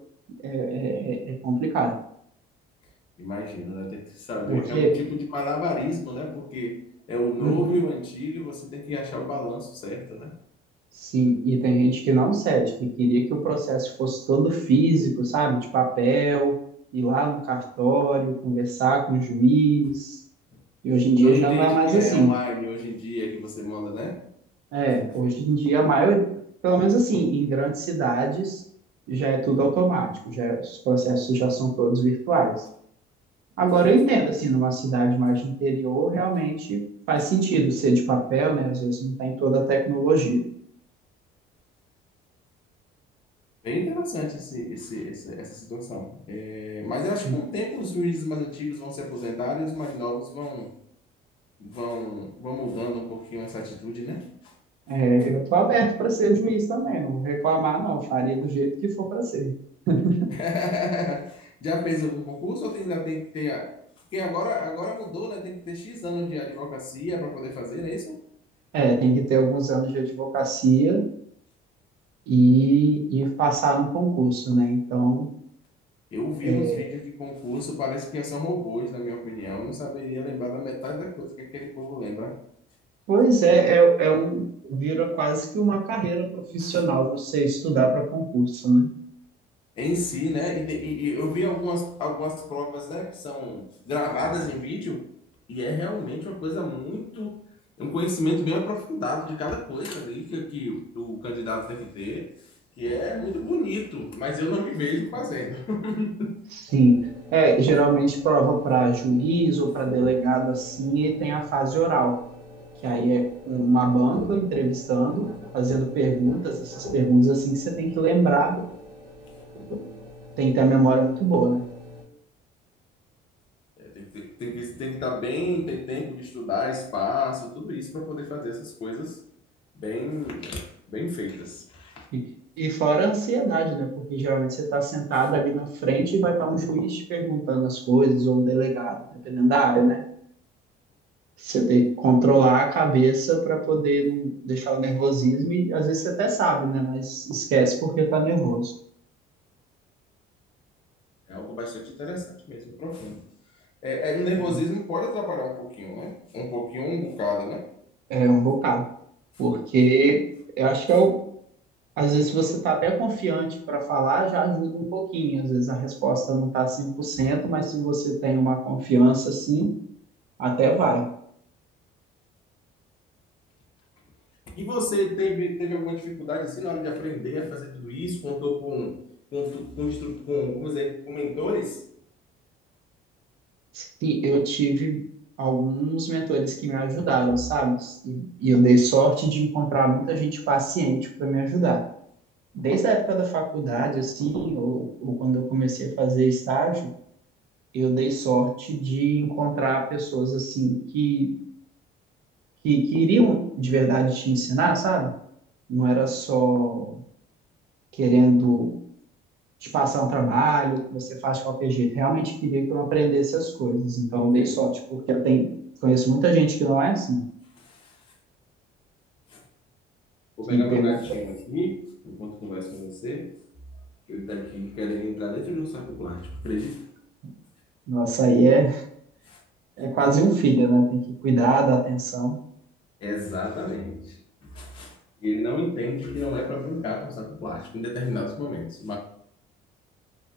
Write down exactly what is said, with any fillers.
é, é, é complicado. Imagina, né? Tem que saber que é um Porque, tipo de malabarismo, né? Porque é o novo e o uhum, antigo e você tem que achar o balanço certo, né? sim, e tem gente que não cede, que queria que o processo fosse todo físico, sabe? De papel, ir lá no cartório, conversar com o juiz. E hoje em dia Não já não é entende mais que é assim. online hoje em dia que você manda, né? É, hoje em dia a maioria, pelo menos assim, em grandes cidades já é tudo automático, já, é, os processos já são todos virtuais. Agora eu entendo, assim, numa cidade mais de interior, realmente faz sentido ser de papel, né? Às vezes não tem toda a tecnologia. Bem interessante esse, esse, esse- essa situação. É, mas eu acho que com o tempo os juízes mais antigos vão se aposentar e os mais novos vão, vão, vão mudando um pouquinho essa atitude, né? É, eu tô aberto para ser juiz também, não vou reclamar não, faria do jeito que for para ser. Já fez algum concurso ou ainda tem que ter. a- Porque agora, agora mudou, né? Tem que ter X anos de advocacia para poder fazer, não é isso? É, tem que ter alguns anos de advocacia e, e passar no concurso, né? Então, Eu vi uns é, vídeos de concurso, parece que são robôs, na minha opinião. Eu não saberia lembrar da metade da coisa que aquele povo lembra. pois é, é, é um, vira quase que uma carreira profissional você estudar para concurso, né? Em si, né? E, e- e eu vi algumas, algumas provas, né, que são gravadas em vídeo e é realmente uma coisa muito, um conhecimento bem aprofundado de cada coisa ali que, que o, o candidato tem que ter, que é muito bonito, mas eu não me vejo fazendo. Sim. É, geralmente prova para juiz ou para delegado assim, e tem a fase oral, que aí é uma banca entrevistando, fazendo perguntas, essas perguntas assim que você tem que lembrar, tem que ter a memória muito boa, né? É, tem, que- tem, que, tem que estar bem, ter tempo de estudar, espaço, tudo isso para poder fazer essas coisas bem, bem feitas. E, e fora a ansiedade, né? Porque geralmente você está sentado ali na frente e vai estar um juiz te perguntando as coisas, ou um delegado, dependendo da área, né? Você tem que controlar a cabeça para poder não deixar o nervosismo e às vezes você até sabe, né? Mas esquece porque está nervoso. É algo bastante interessante mesmo, profundo. É, é, o nervosismo pode atrapalhar um pouquinho, né? Um pouquinho, um bocado, né? É um bocado. Porque eu acho que é o, às vezes você está até confiante para falar, já ajuda um pouquinho. Às vezes a resposta não está cem por cento, mas se você tem uma confiança assim, até vai. E você teve, teve alguma dificuldade assim na hora de aprender a fazer tudo isso? Contou com, com, com, instru- com, como dizer, com mentores? E eu tive alguns mentores que me ajudaram, sabe? E, e eu dei sorte de encontrar muita gente paciente para me ajudar. Desde a época da faculdade, assim, ou, ou quando eu comecei a fazer estágio, eu dei sorte de encontrar pessoas assim que, que queriam de verdade te ensinar, sabe? Não era só querendo te passar um trabalho, que você faz de qualquer jeito. Realmente queria que eu aprendesse as coisas. Então, eu dei sorte, porque eu tenho, conheço muita gente que não é assim. Vou Que pegar meu pegou. gatinho aqui, enquanto converso com você. Ele tá aqui querendo entrar dentro de um saco plástico, acredita? Nossa, aí é, é quase um filho, né? Tem que cuidar da atenção. Exatamente. E ele não entende que não é para brincar com saco plástico em determinados momentos. Mas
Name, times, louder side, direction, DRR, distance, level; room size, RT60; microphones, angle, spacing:
voice 1, 0.4-1.9 4.5-5.0 7.4-7.8 11.0-16.5 16.9-20.2 20.8-22.3 24.7-26.3 26.6-28.6 29.1-32.5 33.6-36.8 37.1-40.4 47.2-47.3 54.9-59.5 59.9-60.2 68.7-71.0 72.3-75.3 76.4-76.9 83.1-88.9 106.7-112.2 112.8-115.3 115.5-118.6 120.4-121.6 132.1-132.2 132.6-140.0 141.4-148.7 158.1-158.8 159.4-160.2 160.6-161.2 162.0-169.7 170.4-171.1 183.7-185.0 185.4-191.8 192.5-196.8 197.7-201.3 202.6-205.1 205.7-207.0 207.9-208.7 209.6-215.5 215.8-217.3 220.5-221.0 227.9-228.8 229.8-232.4, right 3 dB, 65° right, 3 dB, 0.5 m, -22 dB
voice 2, 3.2-6.8 7.1-10.3 21.2-24.3 43.6-50.7 51.6-54.5 60.3-63.7 64.1-68.2 76.1-82.4 86.6-86.8 89.8-95.1 95.5-97.4 97.8-102.3 102.8-106.4 123.8-129.2 129.7-132.0 151.3-153.2 153.8-157.7 174.6-179.0 179.3-181.8 214.2-214.6 217.6-217.9 219.3-219.4 220.4-223.3 224.1-226.9 229.3-229.4 233.0-235.0 235.2-239.0, left 2 dB, 30° left, 0 dB, 0.4 m, -30 dB
sound 1, 106.7-122.0, left 1 dB, 90° right, 1.0 m, -41 dB
2.6 x 2.2 x 2.5 m, 0.66 s
cardioid pair, 180°, 18 cm